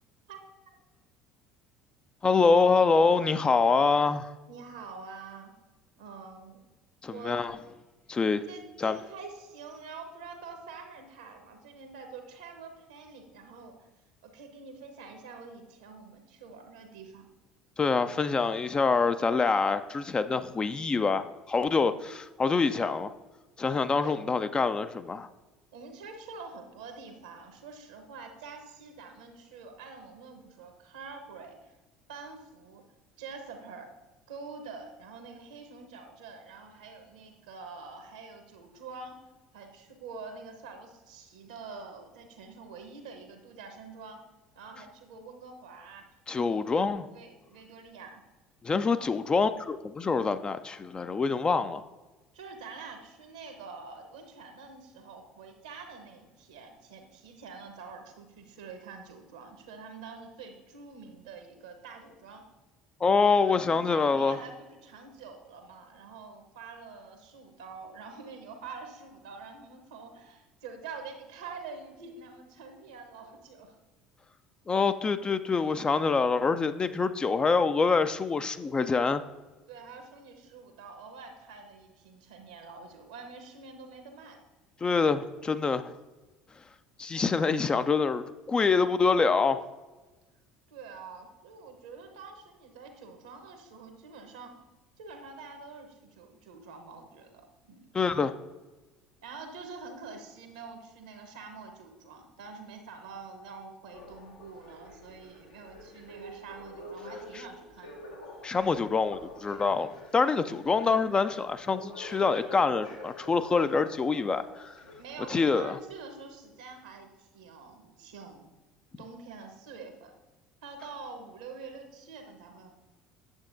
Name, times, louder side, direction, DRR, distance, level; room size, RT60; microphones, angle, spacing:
voice 1, 2.2-4.3 7.0-7.6 8.1-8.4 8.8-9.0 17.8-23.1 23.6-25.3 46.3-47.0 48.6-51.8 63.0-64.4 74.7-79.2 84.8-85.9 87.0-89.6 97.9-98.3 108.4-114.8 115.3-115.8, left 4 dB, 25° left, 11 dB, 0.3 m, -26 dB
voice 2, 4.5-5.5 6.0-6.6 7.1-7.4 8.4-13.8 14.2-17.3 24.0-24.2 25.7-31.7 32.1-32.8 33.2-33.9 34.3-39.2 39.5-44.2 44.5-48.2 52.3-62.4 63.4-73.8 79.7-84.4 90.7-94.5 95.0-97.4 97.7-97.8 99.2-108.0 115.0-118.4 119.0-120.1 120.6-122.7, right 4 dB, 70° right, 5 dB, 1.0 m, -46 dB
sound 1, 103.9-115.5 116.2-116.3, left 1 dB, 80° left, 1.1 m, -47 dB
8.8 x 7.2 x 2.6 m, 1.2 s
figure-of-eight pair, 60°, 4 cm